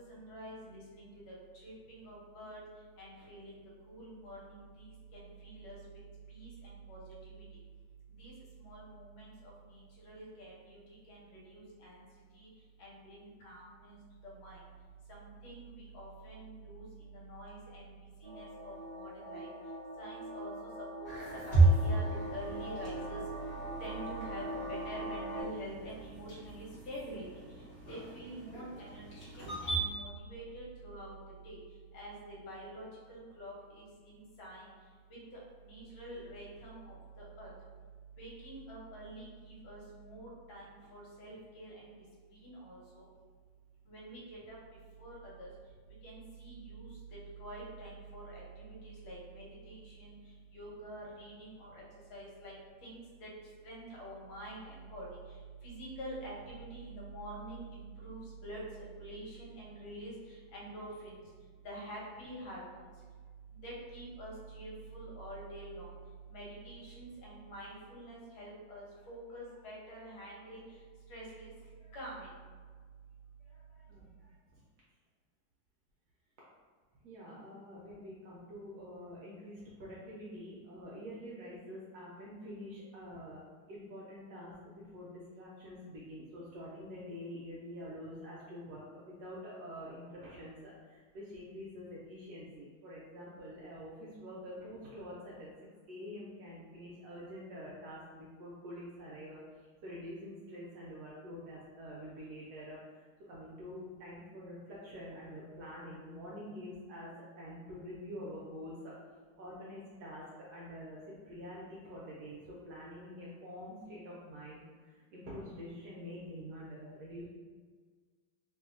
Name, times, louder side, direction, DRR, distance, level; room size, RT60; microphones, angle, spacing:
voice 1, 0.0-6.0 6.3-7.5 8.1-14.7 15.1-37.5 38.2-43.1 43.8-61.3 61.6-63.0 63.5-66.0 66.3-72.7 73.4-73.9 74.2-74.4, right 1 dB, 80° left, -4 dB, 1.6 m, -47 dB
sound 1, 18.2-25.4, equal, 35° right, 0.9 m, -42 dB
sound 2, 21.0-29.8, right 2 dB, 40° left, 0.8 m, -33 dB
voice 2, 77.0-83.4 83.7-95.5 95.9-108.9 109.4-117.3, equal, 75° right, -6 dB, 0.9 m, -47 dB
3.0 x 2.7 x 2.4 m, 1.5 s
omnidirectional pair, 2.2 m